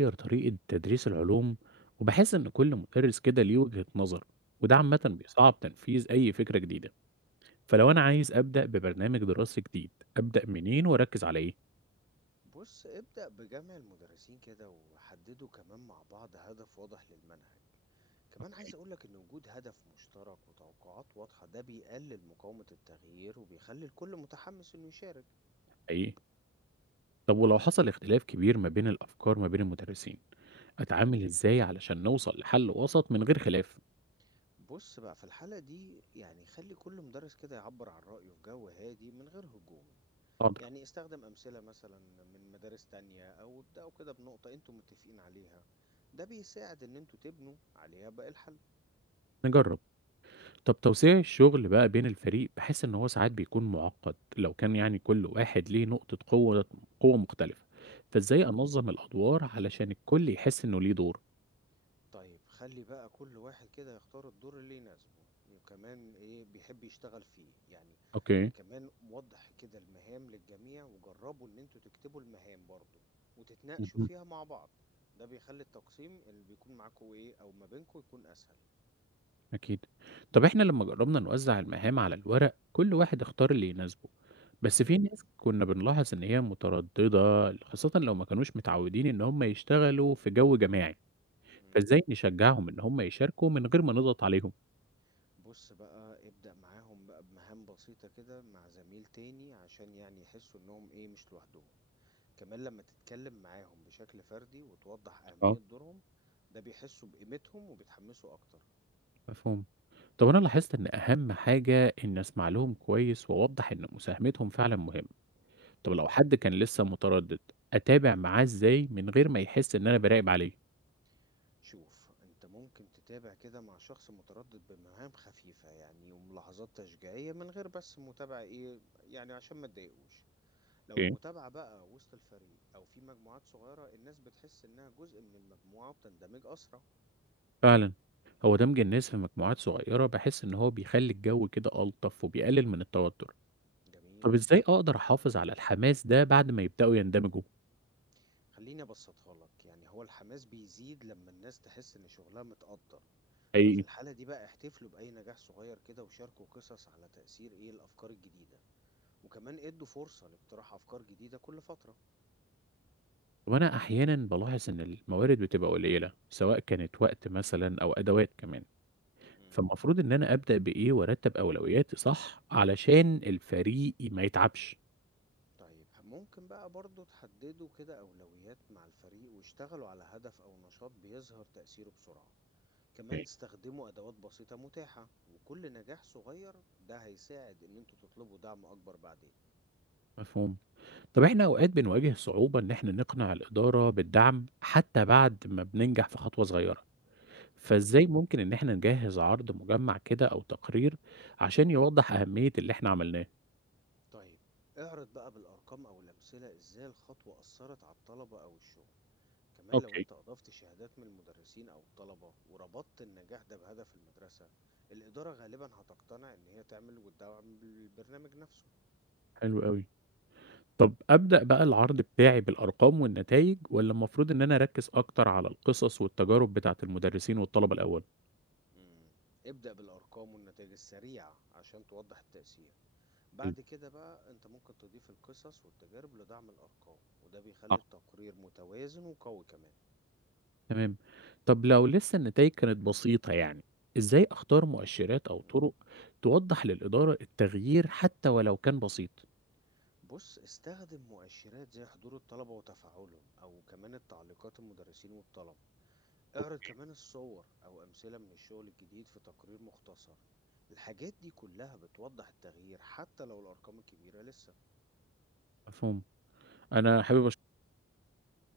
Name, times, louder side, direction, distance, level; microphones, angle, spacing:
voice 1, 0.0-1.6 2.0-4.2 4.6-6.9 7.7-9.9 10.2-11.5 25.9-26.1 27.3-30.2 30.5-33.7 40.4-40.5 49.4-49.8 50.2-56.0 56.3-56.6 57.0-61.1 68.3-68.5 74.0-74.1 79.6-83.9 84.6-85.1 85.4-90.9 91.5-94.5 105.4-105.5 109.3-109.6 110.2-115.0 115.8-117.4 117.7-120.5 131.0-131.1 137.6-137.9 138.4-143.1 144.2-147.4 153.5-153.8 163.5-168.6 169.2-174.7 183.1-183.2 190.2-196.8 197.3-203.2 209.7-210.0 219.4-219.8 220.4-228.0 240.7-243.6 243.9-249.1 265.8-266.0 266.7-267.3, right 3 dB, 50° right, 0.8 m, -27 dB
voice 2, 12.4-17.6 17.9-25.2 34.2-40.0 40.3-48.6 58.3-58.5 62.1-72.9 73.4-74.7 75.2-78.6 84.7-85.0 91.6-91.9 95.0-101.7 102.0-108.6 115.9-116.1 121.1-130.2 130.5-136.8 143.8-144.3 148.1-153.0 153.3-158.6 159.0-162.0 169.3-169.6 175.6-182.3 182.7-189.3 197.6-198.0 204.1-204.4 204.7-208.9 209.3-218.6 228.7-229.2 229.4-232.7 233.0-239.7 245.4-245.6 249.7-255.6 255.8-260.2 260.7-264.5, right 1 dB, 20° right, 5.6 m, -53 dB
head